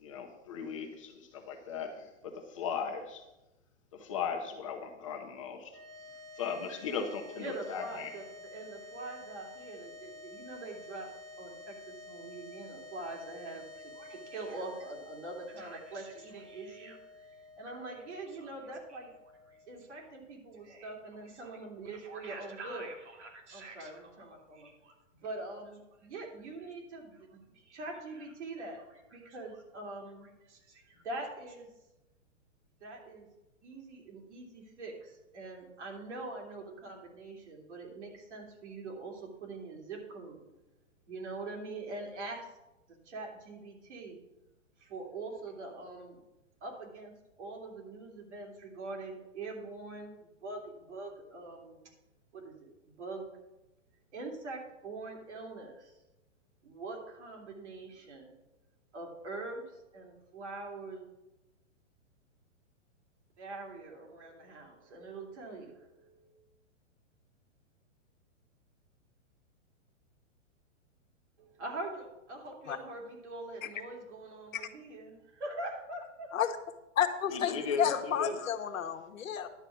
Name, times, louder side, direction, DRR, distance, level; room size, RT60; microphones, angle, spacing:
voice 1, 0.0-3.2 3.9-5.8 6.4-8.1 77.3-78.4, left 5 dB, 25° left, 2 dB, 0.7 m, -37 dB
sound 1, 5.7-20.1, left 2 dB, 10° right, 0.9 m, -50 dB
voice 2, 7.4-11.1 11.4-24.9 25.2-31.7 32.8-33.3 33.6-40.4 41.1-42.5 43.0-44.2 44.8-46.2 46.6-51.9 52.3-53.3 54.1-56.0 56.6-58.4 58.9-61.0 63.4-66.3 71.4-76.5, right 2 dB, 60° right, 0 dB, 3.2 m, -44 dB
voice 3, 77.0-79.5, left 9 dB, 80° left, 7 dB, 1.2 m, -31 dB
10.5 x 5.0 x 8.2 m, 0.98 s
hypercardioid pair, 170°, 39 cm